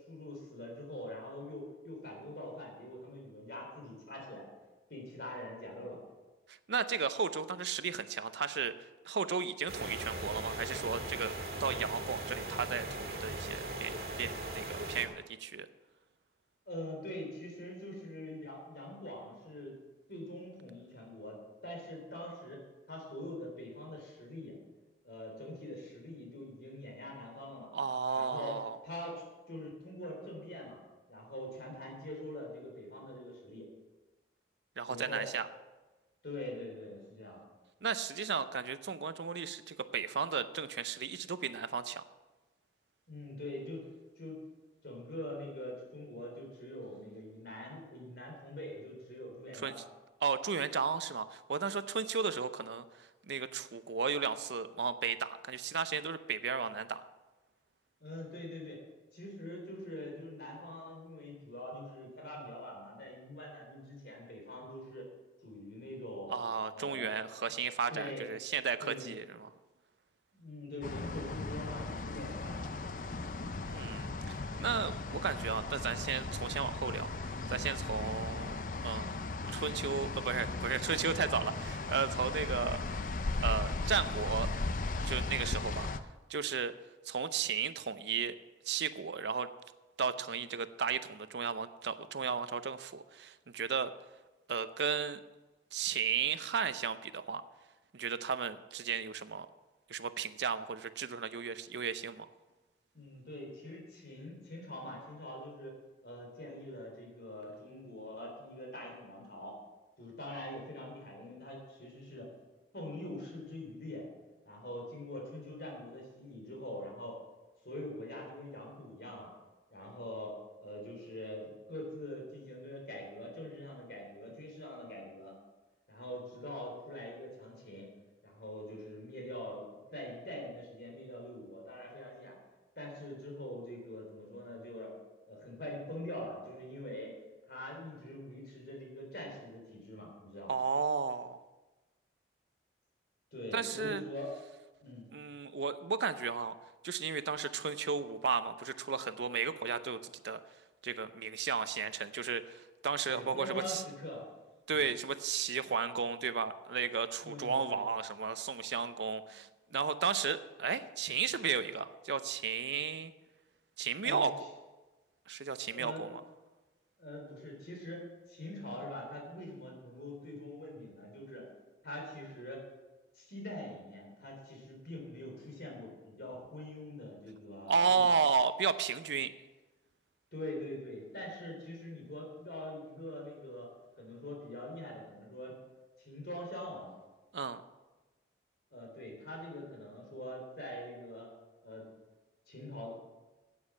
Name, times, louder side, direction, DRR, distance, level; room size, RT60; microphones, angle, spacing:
voice 1, 0.1-4.5 4.9-6.0 16.7-19.7 20.1-22.6 22.9-24.6 25.0-27.7 28.1-28.5 28.8-30.8 31.1-33.7 34.9-35.3 36.2-37.4 43.1-43.9 44.2-44.4 44.8-49.9 58.0-58.8 59.1-65.0 65.4-66.3 66.7-67.5 67.9-68.3 68.8-69.2 70.3-72.7 102.9-105.7 106.0-109.6 110.0-112.3 112.7-114.1 114.5-117.2 117.6-119.3 119.7-125.3 125.9-127.9 128.2-129.6 129.9-132.4 132.8-134.9 135.3-137.1 137.5-140.5 143.3-144.3 144.8-145.0 153.1-154.2 154.7-154.9 157.2-157.8 164.0-164.3 165.7-166.1 167.0-171.4 171.8-172.6 173.1-178.2 180.3-183.7 184.0-185.5 186.0-186.9 188.7-191.3 191.6-191.9 192.5-192.9, left 1 dB, 65° left, 1 dB, 3.6 m, -44 dB
voice 2, 6.7-8.7 9.0-11.3 11.6-15.7 27.7-28.8 34.8-35.5 37.8-42.0 49.6-49.7 50.2-52.8 53.3-57.0 66.3-69.5 73.6-77.1 77.5-78.6 78.8-79.1 79.5-82.8 83.4-84.5 85.0-85.9 86.3-86.8 87.1-88.4 88.7-89.5 90.0-93.9 94.5-95.2 95.7-97.4 97.9-99.5 99.9-102.3 140.5-141.4 143.5-144.0 145.1-146.5 146.8-150.4 150.8-153.8 154.7-163.1 163.8-164.3 165.3-166.2 177.7-179.3 187.3-187.6, right 6 dB, 85° right, 13 dB, 0.6 m, -34 dB
sound 1, 9.7-15.1, right 1 dB, 60° right, 1.8 m, -39 dB
sound 2, 70.8-86.0, left 3 dB, 50° left, 0.5 m, -37 dB
9.7 x 8.5 x 7.3 m, 1.2 s
head